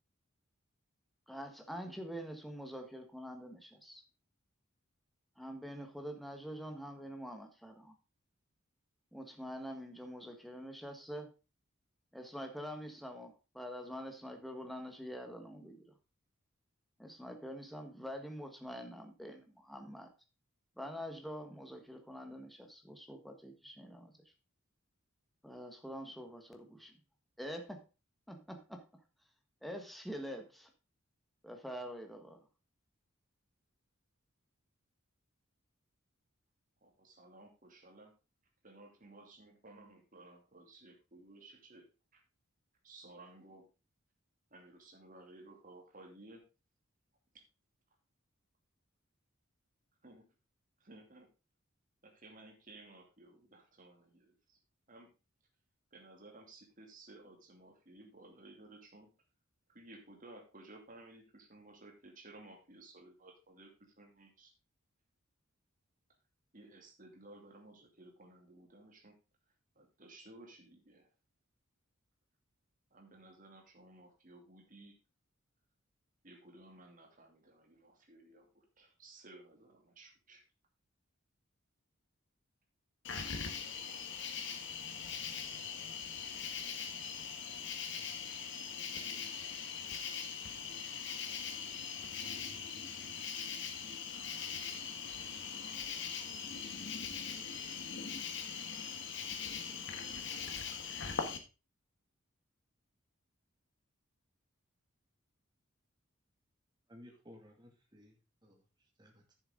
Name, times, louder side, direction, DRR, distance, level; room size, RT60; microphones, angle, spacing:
voice 1, 1.3-4.0 5.4-8.0 9.1-11.4 12.1-15.9 17.0-20.1 20.8-24.3 25.4-27.0 27.4-27.9 28.3-28.8 29.6-30.7 31.4-32.5, equal, ahead, 4 dB, 1.3 m, -45 dB
voice 2, 36.8-38.1 38.6-42.2 42.8-43.7 44.5-46.4 50.0-50.3 50.8-51.3 52.0-54.6 54.9-55.1 55.9-59.1 59.7-64.5 66.5-69.2 69.7-71.1 72.9-75.0 76.2-80.4, right 2 dB, 40° right, 2 dB, 2.6 m, -57 dB
Cricket, 83.0-101.4, left 6 dB, 60° left, 1.4 m, -41 dB
voice 3, 106.9-109.3, left 1 dB, 20° right, 1 dB, 2.3 m, -58 dB
10.0 x 7.2 x 3.7 m, 0.30 s
head